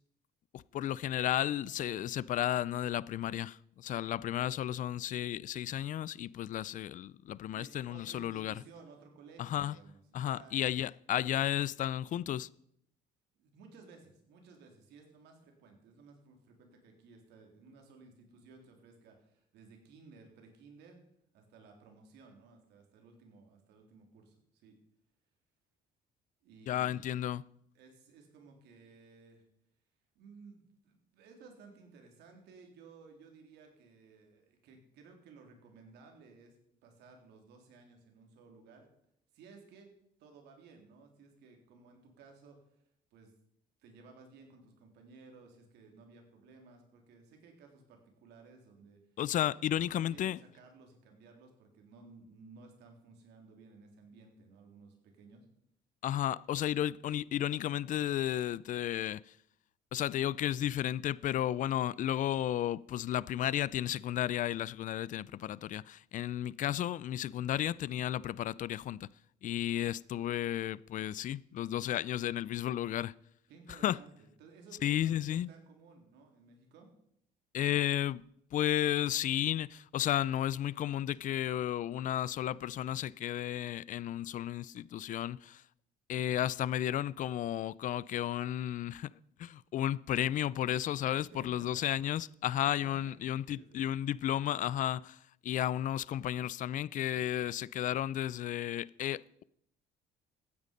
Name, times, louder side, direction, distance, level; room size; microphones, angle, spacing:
voice 1, 0.5-8.6 9.4-9.7 10.1-12.5 26.7-27.4 49.2-50.4 56.0-59.3 59.9-69.1 69.4-73.1 73.7-74.0 74.8-75.5 77.5-78.2 78.5-85.6 86.1-89.1 89.4-99.4, left 12 dB, 50° left, 0.4 m, -33 dB
voice 2, 7.5-10.6 13.4-21.0 21.3-24.8 26.4-27.1 27.7-29.4 30.2-36.6 36.8-38.9 39.3-39.9 40.2-42.8 43.1-43.3 43.8-49.0 49.8-55.5 73.5-76.9 91.2-92.0 92.6-93.8, right 4 dB, 80° right, 3.5 m, -57 dB
15.5 x 9.5 x 5.2 m
cardioid pair, 110°, 17 cm